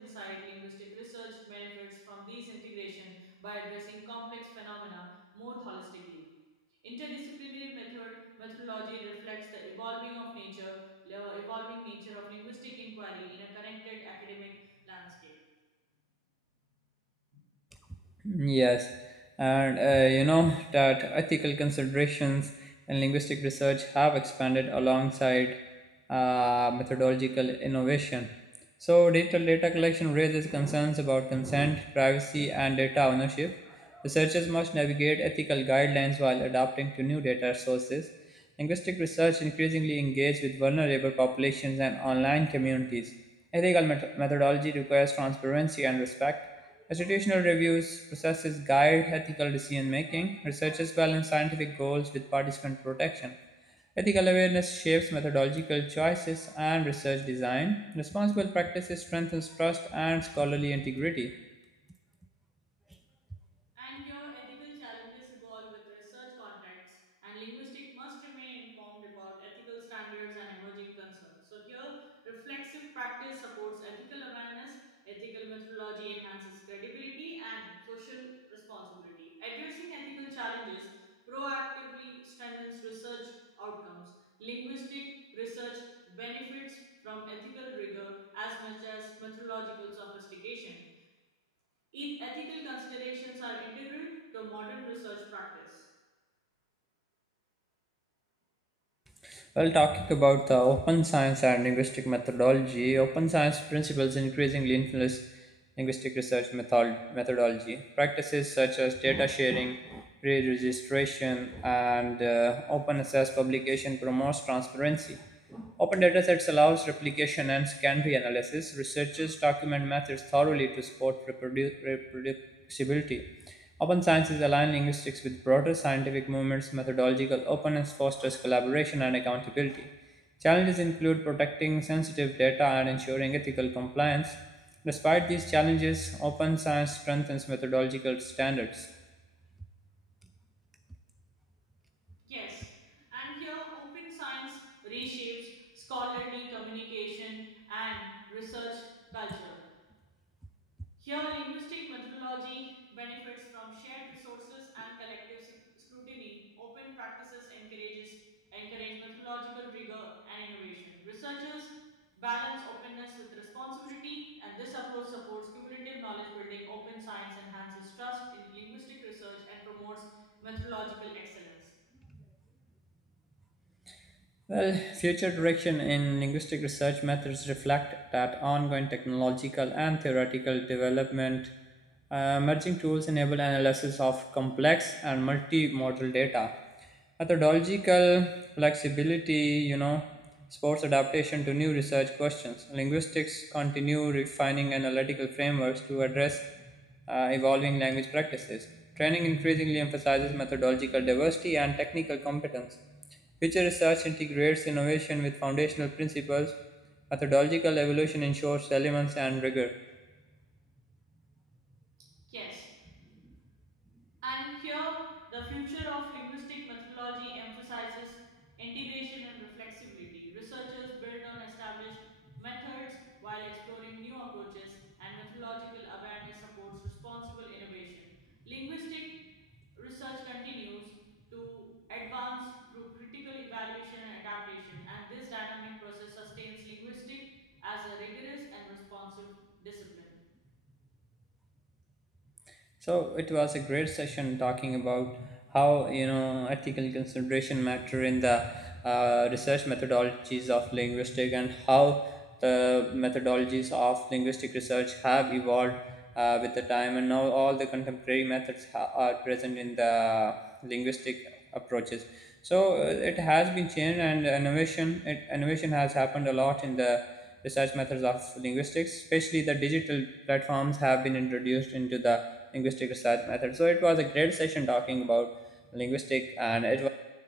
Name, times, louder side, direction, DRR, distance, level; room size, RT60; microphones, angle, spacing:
voice 1, 0.0-5.1 5.3-6.2 6.8-10.8 11.0-14.5 14.9-15.3 17.3-17.4 63.8-72.0 72.2-74.7 75.0-80.9 81.3-83.3 83.6-84.1 84.4-86.8 87.0-90.8 91.9-95.9 142.2-142.7 143.1-145.5 145.7-147.4 147.7-148.8 149.1-149.6 151.0-158.2 158.5-161.7 162.2-171.7 212.3-212.7 214.2-218.2 218.6-222.0 222.4-223.0 223.2-228.1 228.5-229.1 229.8-230.9 231.3-237.2 237.6-239.3 239.6-240.1, right 2 dB, 50° right, -3 dB, 3.5 m, -43 dB
voice 2, 18.2-25.6 26.1-28.3 28.8-43.1 43.5-46.4 46.9-53.3 54.0-61.3 99.2-105.5 105.8-115.2 115.5-122.3 122.7-129.9 130.4-134.4 134.8-138.9 173.9-174.0 174.5-181.5 182.1-186.5 187.2-190.1 190.6-196.4 197.1-198.7 199.0-202.7 203.4-206.5 207.1-209.8 242.9-252.1 252.4-255.8 256.2-261.2 261.5-267.0 267.4-272.3 272.5-275.3 275.7-276.9, right 1 dB, 5° right, 7 dB, 0.4 m, -28 dB
6.8 x 6.4 x 6.7 m, 1.2 s
figure-of-eight pair, 100°, 3 cm